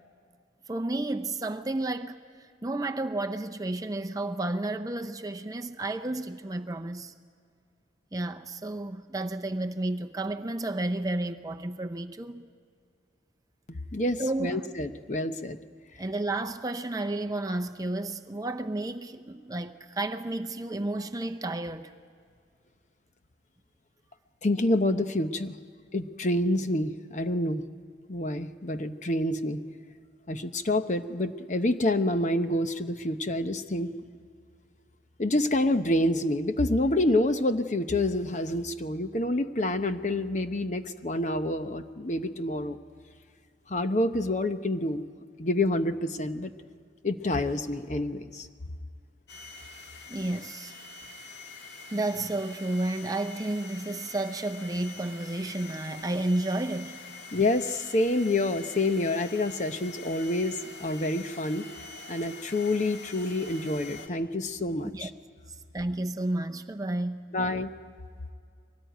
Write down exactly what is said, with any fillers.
For me, it's something like no matter what the situation is, how vulnerable the situation is, I will stick to my promise. Yeah, so that's the thing with me too. Commitments are very, very important for me too. Yes, well So, said, well said. and the last question I really want to ask you is what make like kind of makes you emotionally tired? Thinking about the future, it drains me. I don't know why, but it drains me. I should stop it, but every time my mind goes to the future, I just think it just kind of drains me because nobody knows what the future is, has in store. You can only plan until maybe next one hour or maybe tomorrow. Hard work is all you can do, give you one hundred percent, but it tires me, anyways. Yes, that's so true. And I think this is such a great conversation. I, I enjoyed it. Yes, same here, same here. I think our sessions always are very fun, and I truly, truly enjoyed it. Thank you so much. Yes. Thank you so much. Bye bye. Bye.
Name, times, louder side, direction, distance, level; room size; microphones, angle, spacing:
voice 1, 0.7-7.1 8.1-12.5 14.2-14.7 16.0-21.9 50.1-50.7 51.9-57.0 64.8-65.1 65.7-67.3, right 2 dB, 20° right, 0.7 m, -32 dB
voice 2, 13.7-15.6 24.4-25.6 25.9-27.6 28.1-29.6 30.3-33.9 35.2-42.8 43.7-45.0 45.4-46.5 47.0-48.5 57.3-61.7 62.1-65.1 67.3-67.7, left 1 dB, 40° left, 0.8 m, -27 dB
sound 1, 49.3-64.1, left 3 dB, 70° left, 1.9 m, -45 dB
23.5 x 19.0 x 9.2 m
head